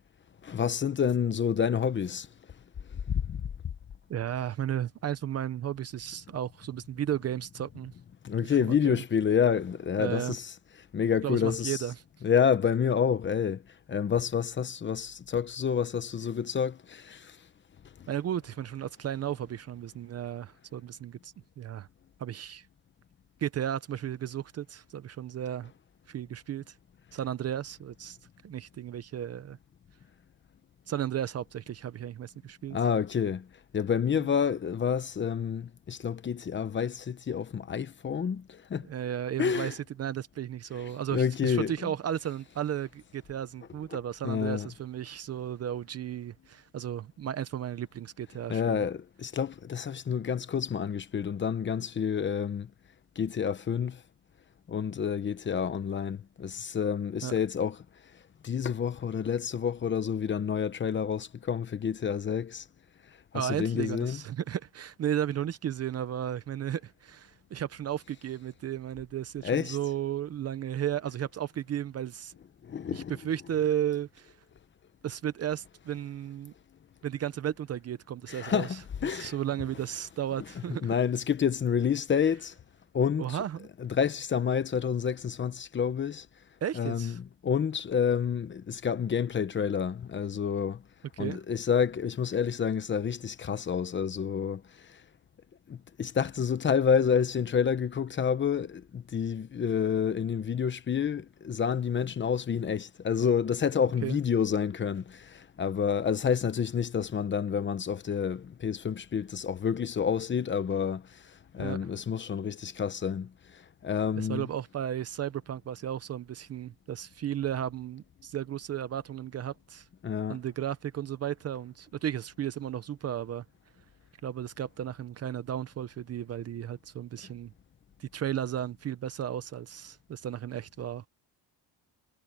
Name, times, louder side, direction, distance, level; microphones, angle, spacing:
voice 1, 0.4-2.3 3.2-3.4 8.2-10.5 10.9-11.8 12.2-13.6 13.9-17.4 32.7-33.5 33.7-38.9 39.4-39.7 40.7-41.9 44.2-44.7 48.5-52.7 53.2-54.0 54.7-57.8 58.4-62.6 63.3-64.2 69.4-69.8 72.6-73.1 78.3-79.3 80.8-82.5 82.9-83.4 83.8-86.3 86.7-90.8 91.2-94.6 94.9-95.0 95.7-111.2 111.5-114.5 120.0-120.4, left 7 dB, 25° left, 0.9 m, -29 dB
voice 2, 4.1-7.9 8.4-9.0 10.0-10.4 11.2-11.9 18.1-21.9 22.2-22.7 23.4-25.7 26.1-26.7 27.1-28.2 28.4-29.6 30.9-32.8 38.8-48.9 57.2-57.3 63.3-72.3 72.9-74.3 75.0-76.5 77.0-78.7 79.0-80.9 83.2-83.7 86.6-87.2 91.2-91.4 104.0-104.2 111.6-111.8 114.2-119.9 120.3-123.4 124.2-127.5 128.0-131.1, right 10 dB, 35° right, 0.6 m, -34 dB
cardioid pair, 170°, 43 cm